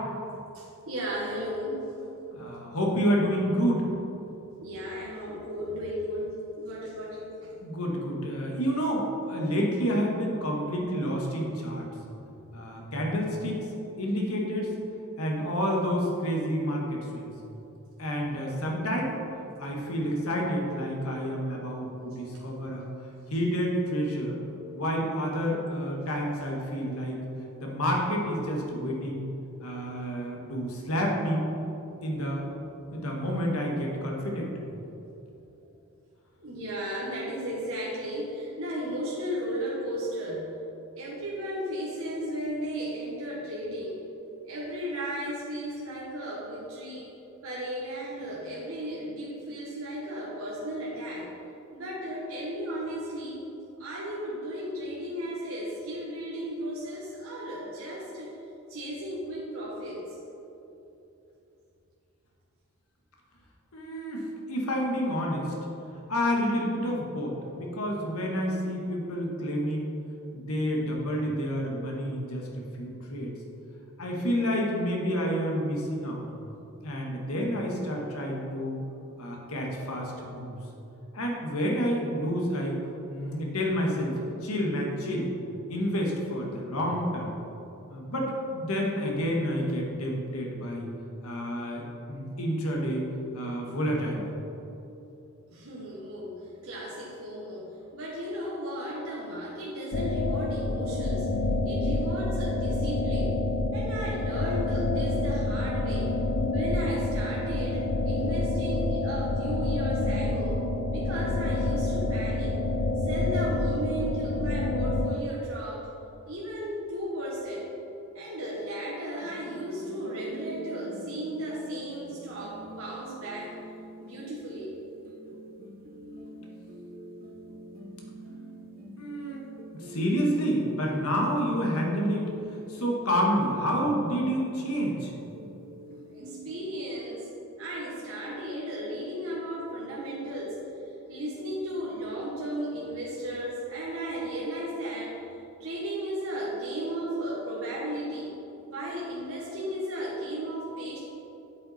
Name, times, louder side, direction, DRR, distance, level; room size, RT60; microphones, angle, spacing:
voice 1, 0.5-1.9 4.6-7.5 36.4-40.5 41.0-44.0 44.5-47.1 47.4-51.3 51.7-53.4 53.8-58.3 58.7-60.0 95.5-101.3 101.6-103.3 103.7-106.2 106.5-110.6 110.9-112.6 113.0-115.9 116.3-117.7 118.1-123.5 124.0-124.8 136.1-137.3 137.6-140.6 141.1-145.2 145.6-148.3 148.6-151.0, equal, 70° right, -6 dB, 1.3 m, -35 dB
voice 2, 2.3-3.8 7.6-11.9 12.5-13.7 14.0-14.7 15.2-17.3 18.0-19.2 19.6-22.9 23.3-24.4 24.7-27.2 27.6-29.3 29.6-31.4 32.0-32.5 32.9-34.5 63.7-65.5 66.1-69.9 70.3-72.5 72.8-73.4 74.0-76.2 76.8-78.8 79.2-80.5 81.1-82.8 83.1-85.3 85.7-87.3 87.9-90.9 91.2-93.1 93.3-94.3 129.0-129.5 129.7-135.1, equal, 85° left, -1 dB, 1.6 m, -29 dB
sound 1, 99.9-115.2, left 2 dB, 45° left, 0.4 m, -28 dB
sound 2, 119.2-136.6, right 1 dB, 40° right, 0.8 m, -46 dB
8.4 x 7.8 x 4.2 m, 3.0 s
head